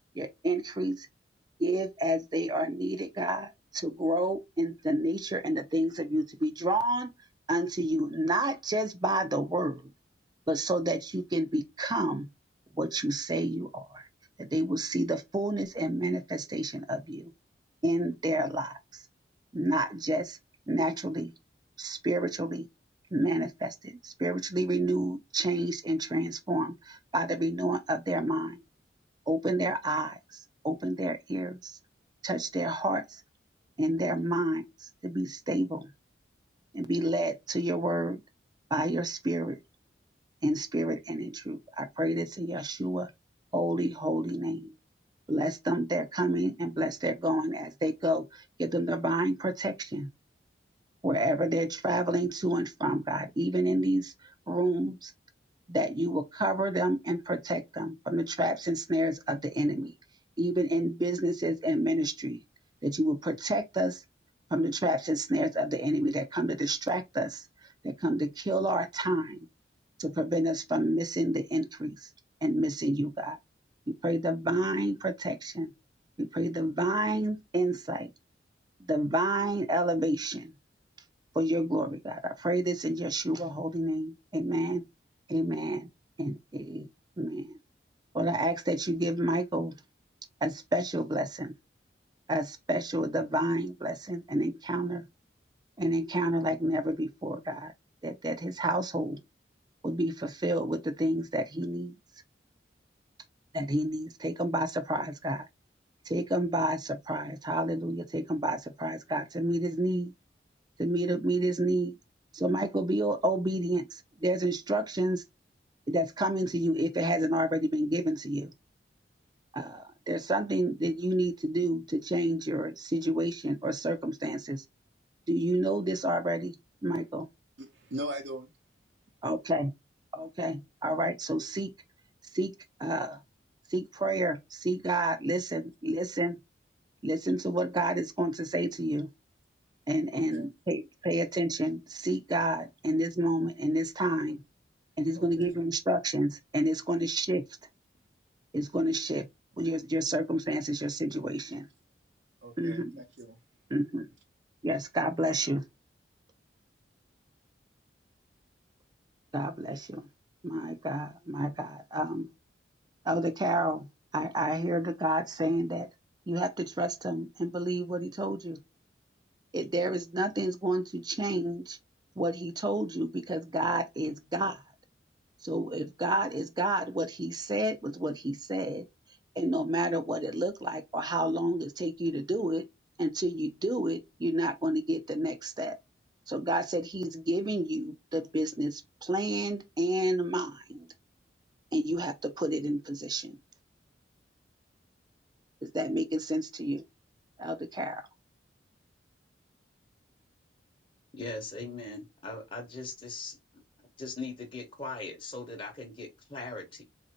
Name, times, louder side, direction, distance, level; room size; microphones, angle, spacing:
voice 1, 0.1-1.1 1.6-7.1 7.5-9.9 10.5-12.3 12.7-14.0 14.4-17.3 17.8-19.0 19.5-20.4 20.7-21.3 21.8-22.7 23.1-28.6 29.3-31.8 32.2-33.2 33.8-35.9 36.7-38.2 38.7-39.6 40.4-43.1 43.5-44.7 45.3-50.1 51.0-54.1 54.5-55.1 55.7-59.9 60.4-62.4 62.8-64.0 64.5-67.4 67.8-69.4 70.0-72.1 72.4-73.4 73.9-75.7 76.2-78.1 78.9-80.5 81.3-84.8 85.3-85.9 86.2-86.9 87.2-87.5 88.1-89.8 90.4-91.5 92.3-95.0 95.8-97.7 98.0-99.2 99.8-102.0 103.5-105.5 106.1-110.1 110.8-111.9 112.3-115.2 115.9-118.5 119.5-124.6 125.3-126.6 126.8-127.3 129.2-129.7 130.1-131.7 132.3-132.5 132.8-133.2 133.7-136.4 137.0-139.1 139.9-144.4 145.0-147.4 148.5-149.3 149.6-151.7 152.6-153.0 153.7-154.1 154.6-155.6 159.3-160.1 160.4-162.3 163.1-163.9 164.1-165.9 166.3-168.6 169.5-171.8 172.2-174.6 175.4-178.9 179.4-182.7 183.0-185.8 186.3-190.9 191.7-193.4 195.6-196.9 197.4-198.0, right 1 dB, 25° right, 0.5 m, -30 dB
voice 2, 127.6-128.5 140.1-140.5 145.2-145.5 152.4-153.4, right 1 dB, 90° right, 0.7 m, -40 dB
voice 3, 201.1-203.6 204.0-206.8, left 3 dB, 30° left, 1.0 m, -40 dB
4.0 x 2.6 x 2.9 m
head